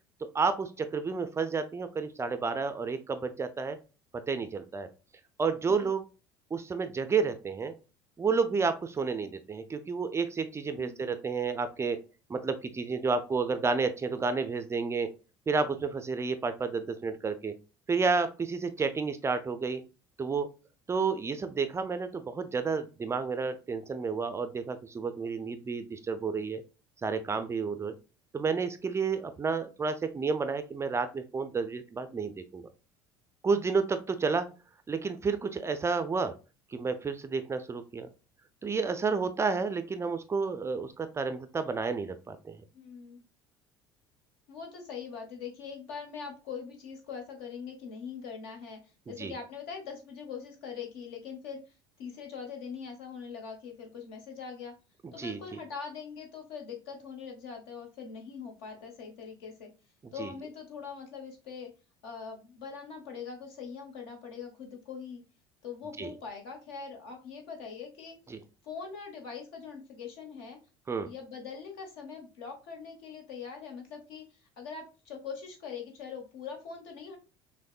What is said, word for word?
तो आप उस चक्रव्यूह में फँस जाती हैं और करीब साढ़े बारह और एक कब बज जाता है, पता ही नहीं चलता है। और जो लोग उस समय जगे रहते हैं, वो लोग भी आपको सोने नहीं देते हैं क्योंकि वो एक से एक चीज़ें भेजते रहते हैं, आपके मतलब की चीज़ें जो आपको अगर गाने अच्छे हैं तो गाने भेज देंगे, फिर आप उसमें फँसे रहिए पाँच पाँच दस दस मिनट करके। फिर या किसी से चैटिंग स्टार्ट हो गई, तो वो तो ये सब देखा मैंने तो बहुत ज़्यादा दिमाग मेरा टेंशन में हुआ और देखा कि सुबह की मेरी नींद भी डिस्टर्ब हो रही है, सारे काम भी हो रहे हैं। तो मैंने इसके लिए अपना थोड़ा-सा एक नियम बनाया कि मैं रात में फ़ोन दस बजे के बाद नहीं देखूँगा। कुछ दिनों तक तो चला, लेकिन फिर कुछ ऐसा हुआ कि मैं फिर से देखना शुरू किया। तो ये असर होता है लेकिन हम उसको अ, उसका तारतम्यता बनाए नहीं रख पाते हैं। हुँ। वो तो सही बात है। देखिए, एक बार में आप कोई भी चीज़ को ऐसा करेंगे कि नहीं करना है, जैसे जी। कि आपने बताया दस बजे कोशिश करे की, लेकिन फिर तीसरे-चौथे दिन ही ऐसा होने लगा कि फिर कुछ मैसेज आ गया, तो जी, बिल्कुल जी। हटा देंगे तो फिर दिक्कत होने लग जाता है और फिर नहीं हो पाता है सही तरीके से। तो जी, हमें जी। तो थोड़ा मतलब इस पे अ, बनाना पड़ेगा, कुछ संयम करना पड़ेगा खुद को ही, तो वो हो जी, पाएगा। ख़ैर आप ये बताइए कि जी। फ़ोन और डिवाइस का जो नोटिफ़िकेशन है हुँ। या बदलने का समय ब्लॉक करने के लिए तैयार है? मतलब कि अगर आप च कोशिश करें कि चलो पूरा फ़ोन तो नहीं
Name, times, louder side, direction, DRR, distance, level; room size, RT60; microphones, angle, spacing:
voice 1, 0.2-3.8 4.3-4.9 5.4-6.0 6.5-7.7 8.2-12.0 12.3-15.1 15.5-17.5 17.9-19.8 20.2-20.5 20.9-26.6 27.0-27.9 28.3-32.7 33.4-34.5 34.9-36.3 36.7-38.1 38.6-42.6 49.2-49.3 55.2-55.4 60.2-60.3 66.0-66.1 68.3-68.4 70.9-71.1, right 4 dB, 20° right, 9 dB, 0.4 m, -31 dB
voice 2, 10.7-11.1 42.7-43.2 44.5-54.7 55.1-59.7 60.1-61.7 62.0-65.2 65.6-68.2 68.6-70.6 71.0-77.2, left 6 dB, 65° left, 2 dB, 1.1 m, -42 dB
6.1 x 2.1 x 2.3 m, 0.31 s
figure-of-eight pair, 60°, 13 cm